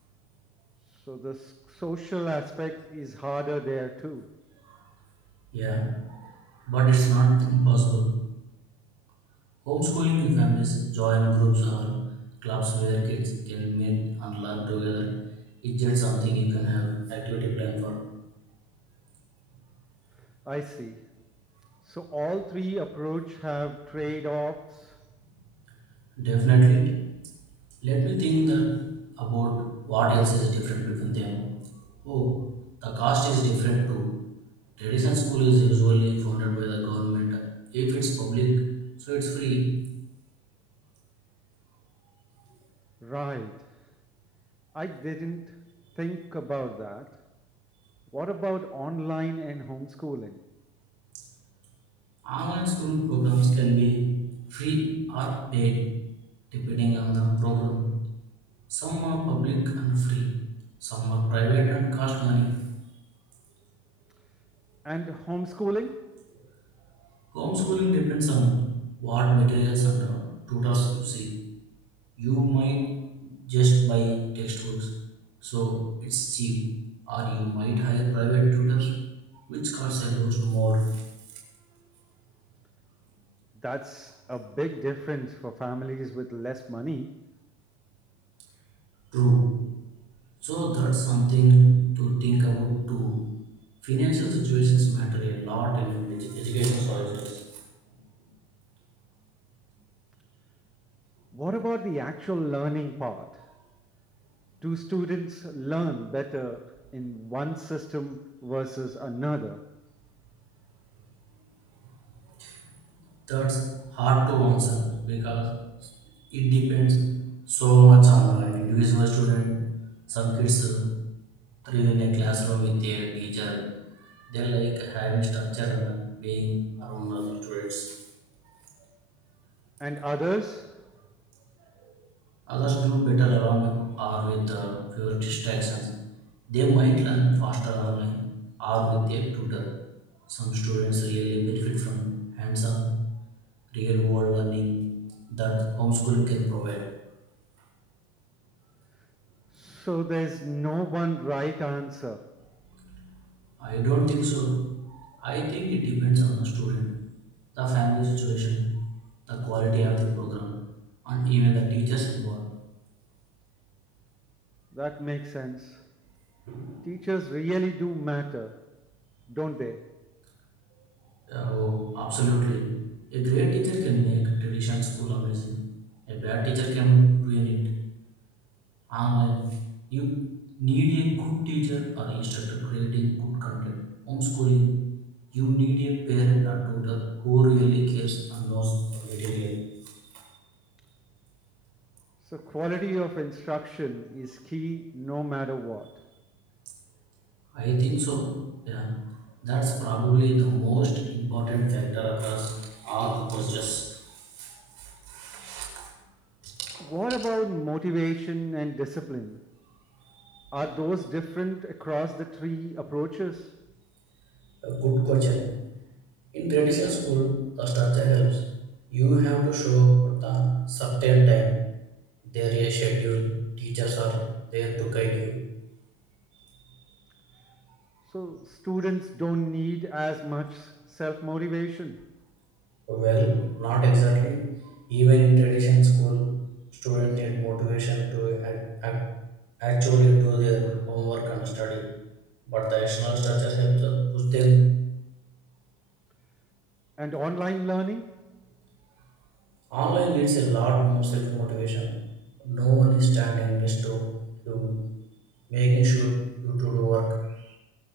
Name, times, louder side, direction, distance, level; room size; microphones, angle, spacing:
voice 1, 0.9-4.3 20.5-21.1 21.8-25.0 43.0-43.8 44.7-45.6 46.0-47.2 48.1-50.5 64.8-66.2 83.6-87.3 101.3-103.5 104.6-109.8 129.8-130.9 149.5-152.3 164.7-165.9 166.8-168.7 169.3-170.0 192.2-196.1 206.9-209.4 210.5-213.6 228.1-232.1 247.0-248.4, right 1 dB, 5° right, 0.8 m, -32 dB
voice 2, 5.5-6.3 6.6-8.2 9.7-12.1 12.4-15.3 15.6-18.1 26.2-27.1 27.8-31.7 32.0-32.5 32.8-34.2 34.8-38.7 39.1-39.9 52.2-56.0 56.5-58.0 58.7-60.4 60.8-62.7 67.3-71.4 72.2-74.9 75.4-76.7 77.1-79.1 79.5-81.0 89.1-89.8 90.4-93.3 93.8-97.4 97.9-98.0 112.4-113.0 113.3-115.9 116.2-119.7 120.1-121.0 121.6-128.0 132.5-136.0 136.5-139.8 140.3-143.0 143.7-147.0 152.7-153.2 153.6-157.0 157.5-158.7 159.3-160.6 161.0-162.6 166.5-167.0 171.3-175.6 176.1-177.7 178.9-179.6 179.9-184.9 185.3-189.6 190.1-190.2 197.5-199.1 199.4-205.9 206.4-206.9 214.6-215.6 216.3-218.5 218.9-221.7 222.2-225.4 232.9-236.5 236.8-239.2 239.6-241.9 242.5-244.8 249.7-252.0 252.4-254.1 254.5-254.9 255.5-257.5, right 4 dB, 90° right, 5.3 m, -24 dB
22.0 x 8.2 x 7.2 m
cardioid pair, 160°, 15 cm